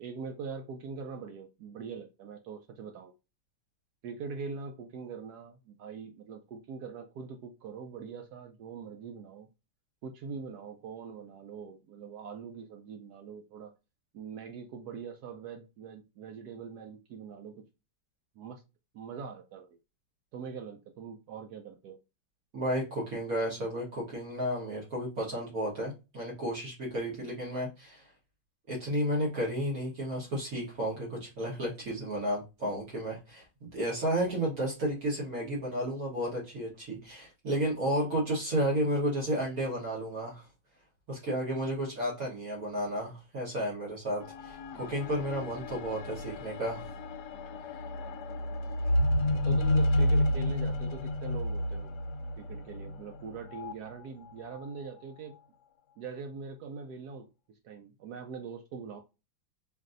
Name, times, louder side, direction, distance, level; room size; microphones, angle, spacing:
voice 1, 0.0-3.1 4.0-9.5 10.0-13.7 14.1-17.6 18.4-18.6 18.9-19.8 20.3-22.0 49.3-51.9 52.4-55.4 56.0-59.0, right 5 dB, 70° right, 1.0 m, -43 dB
voice 2, 22.5-28.1 28.7-40.4 41.1-46.8, equal, 55° right, 1.6 m, -32 dB
sound 1, 44.2-53.7 54.5-54.6, left 1 dB, 75° left, 1.1 m, -31 dB
5.1 x 2.6 x 2.5 m
omnidirectional pair, 2.0 m